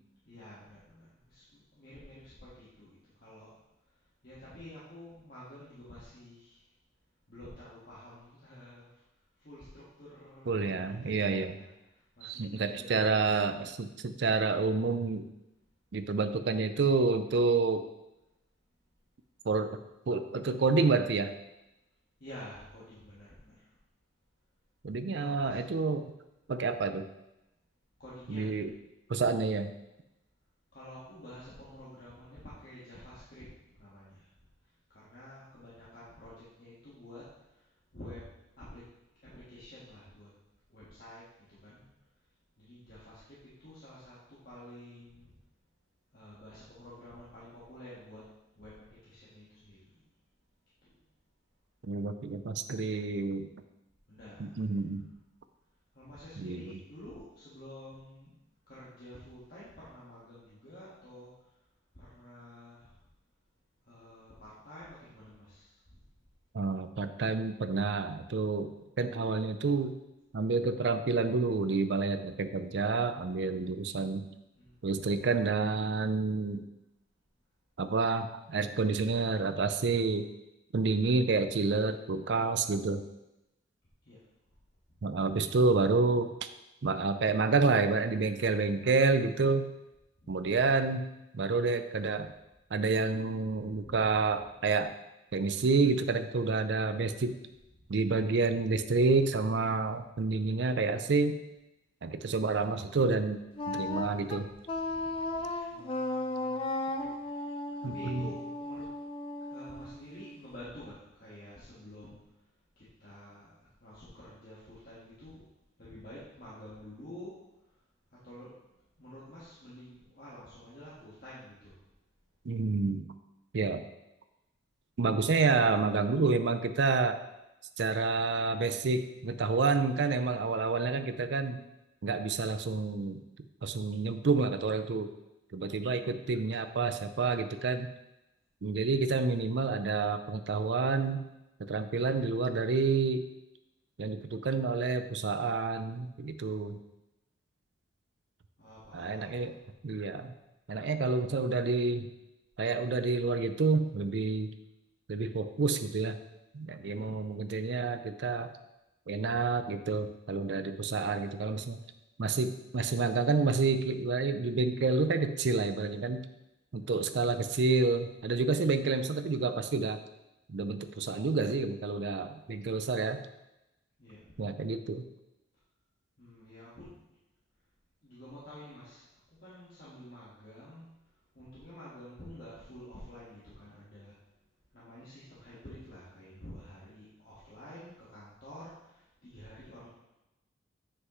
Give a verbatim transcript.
Iya, benar-benar. Mirip-mirip seperti itu gitu. Kalau ya tapi aku magang juga masih belum terlalu paham eh, full struktur Full ya, seperti iya iya. biasanya ya. Masih Mm, Tapi belajar secara terus. se- secara umum diperbantukannya itu untuk for, full, untuk coding berarti ya. Ya, coding benar-benar. Codingnya Kalau Mas itu pakai apa tuh di codingnya, perusahaannya ya? kalau aku bahasa pemrogramannya pakai JavaScript namanya. Karena kebanyakan projectnya itu buat web applic- application lah, buat website gitu kan. Jadi JavaScript itu salah satu paling eh, bahasa pemrograman paling populer buat web applicationnya itu sendiri. Gitu. Ini pakai JavaScript. Benar. Mm-mm. Kalau masnya sendiri Iya. dulu sebelum kerja full time pernah magang juga atau pernah eh, part time atau gimana tuh mas? Eh, part time pernah itu kan awalnya itu ambil keterampilan dulu di Balai Latihan Kerja, ambil jurusan Hmm. listrikan dan apa air conditioner atau A C pendingin kayak chiller, kulkas gitu. Iya. Nah, habis itu baru ma- eh, kayak magang lah ibaratnya di bengkel-bengkel gitu. Kemudian baru deh ada ada yang buka kayak teknisi gitu kadang itu udah ada basic di bagian listrik sama pendinginnya kayak A C. Nah, kita coba ramah situ dan terima gitu. Hmm. Tapi itu menurut eh, mas sendiri ngebantu nggak kayak sebelum kita langsung kerja full time gitu lebih baik magang dulu atau menurut mas mending wah langsung aja lah full time gitu? Hmm, ya bagusnya ya magang dulu memang kita secara basic pengetahuan kan emang awal-awalnya kan kita kan nggak bisa langsung langsung nyemplung lah kata orang tuh tiba-tiba ikut timnya apa siapa gitu kan. Jadi kita minimal ada pengetahuan keterampilan di luar dari yang dibutuhkan oleh perusahaan gitu. Ah, Nah, paham paham enaknya paham. dia enaknya kalau misalnya udah di kayak udah di luar gitu lebih lebih fokus gitu ya. Ya, dia mau mengerjainnya kita enak gitu kalau udah di perusahaan gitu. Kalau masih masih masih magang kan masih ibaratnya di bengkel lu kan kecil lah ibaratnya kan untuk skala kecil. Ada juga sih bengkel yang besar tapi juga pasti udah udah bentuk perusahaan juga sih kalau udah bengkel besar ya. Iya. Ya kayak gitu. Hmm, ya aku juga mau tahu ini mas, aku kan sambil magang, untungnya magangku nggak full offline gitu kan, ada namanya sistem hybrid lah, kayak dua hari offline ke kantor, tiga hari online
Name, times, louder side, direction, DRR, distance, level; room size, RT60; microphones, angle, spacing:
voice 1, 0.2-3.6 4.2-6.6 7.3-9.0 9.4-13.7 22.2-23.7 25.1-25.6 28.0-28.6 30.7-34.3 34.9-37.6 37.9-38.3 38.6-38.9 39.2-40.3 40.7-41.9 42.6-45.3 46.1-48.3 48.5-50.0 50.8-50.9 54.1-54.7 55.9-58.3 58.7-61.3 61.9-62.9 63.9-66.0 74.5-74.8 84.0-84.2 90.2-90.6 93.6-94.6 104.9-107.4 107.8-108.9 109.4-112.2 112.8-115.5 115.8-117.4 118.1-118.6 119.0-121.8 138.7-139.0 148.6-149.6 156.8-157.2 167.2-167.4 174.0-174.2 176.2-177.0 178.0-179.0 179.3-181.0 181.3-184.1 184.7-189.9, left 1 dB, 50° left, -10 dB, 1.7 m, -50 dB
voice 2, 10.5-11.5 12.2-15.2 15.9-17.8 19.5-19.8 20.1-21.3 24.8-26.0 26.5-27.1 28.3-28.7 29.1-29.7 51.8-53.5 54.4-55.1 56.4-56.6 66.5-68.7 69.0-69.9 70.3-74.3 74.8-76.6 77.8-80.3 80.7-83.0 85.0-86.5 86.8-89.7 90.3-91.0 91.3-92.3 92.7-94.9 95.3-97.3 97.9-101.4 102.0-103.4 103.7-104.5 107.8-108.3 122.5-123.1 123.5-123.8 125.0-127.2 127.8-131.6 132.0-133.2 133.6-135.1 135.5-137.9 138.6-141.2 141.6-143.2 144.0-146.8 148.9-149.5 149.8-150.3 150.7-152.1 152.6-154.5 155.1-156.2 156.5-158.5 159.1-161.8 162.2-166.2 166.7-170.0 170.5-173.2 174.4-175.0, right 4 dB, 65° right, 10 dB, 0.5 m, -29 dB
Wind instrument woodwind instrument, 103.6-110.5, left 2 dB, 30° left, 0.5 m, -36 dB
7.7 x 6.3 x 3.1 m, 0.94 s
head